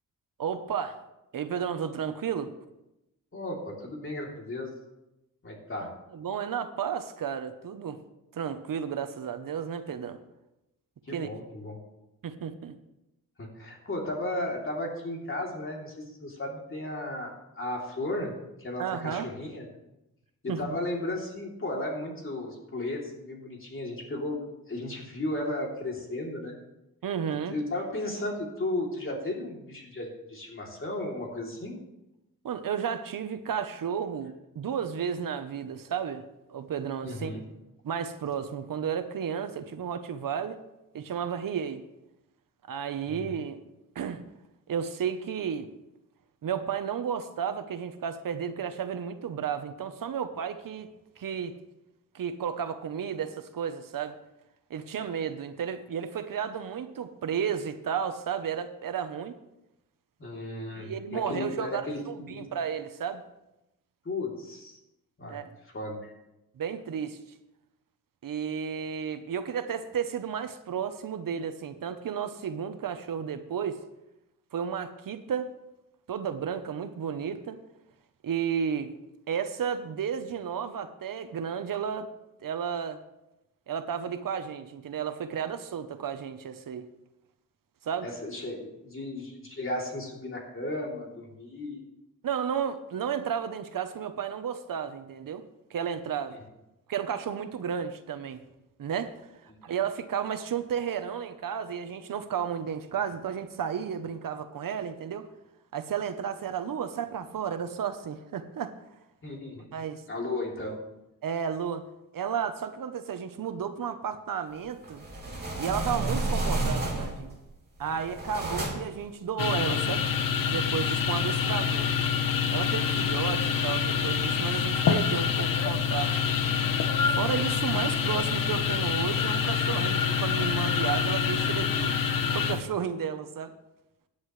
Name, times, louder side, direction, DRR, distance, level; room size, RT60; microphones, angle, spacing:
voice 1, 0.4-1.0 1.3-2.5 6.1-8.0 8.3-10.2 11.1-11.3 12.2-12.8 18.8-19.2 20.5-20.7 27.0-27.6 32.4-36.2 36.5-37.4 37.8-40.6 40.9-41.8 42.7-43.6 43.9-44.2 44.7-45.7 46.4-50.9 51.2-51.5 52.1-54.2 54.7-59.4 60.8-61.9 62.3-63.2 65.3-65.5 66.6-67.2 68.2-73.8 74.5-75.5 76.1-77.6 78.2-78.9 79.3-82.1 82.4-83.0 83.7-86.9 87.8-88.1 92.2-96.4 96.9-98.4 98.8-99.1 99.4-105.3 105.7-108.8 109.7-110.0 111.2-111.8 112.1-115.1 115.6-117.4 117.8-120.0 120.5-121.9 122.5-126.2 127.1-131.9 132.3-133.5, right 7 dB, 75° right, 9 dB, 1.0 m, -32 dB
voice 2, 3.3-4.7 5.4-5.9 11.0-11.8 13.4-18.3 18.6-19.7 20.4-26.6 27.5-31.8 37.0-37.5 43.1-43.3 60.2-62.4 64.0-64.8 65.2-65.4 65.6-66.1 88.0-91.8 96.3-96.4 99.5-99.6 109.2-109.7 110.1-110.8, left 1 dB, 40° left, -1 dB, 3.2 m, -35 dB
sound 1, 114.8-117.3 117.8-119.0, right 2 dB, 30° right, 5.3 m, -31 dB
sound 2, 119.4-132.6, left 7 dB, 75° left, 1.0 m, -26 dB
16.0 x 10.0 x 3.3 m, 0.92 s
wide cardioid pair, 100°, 33 cm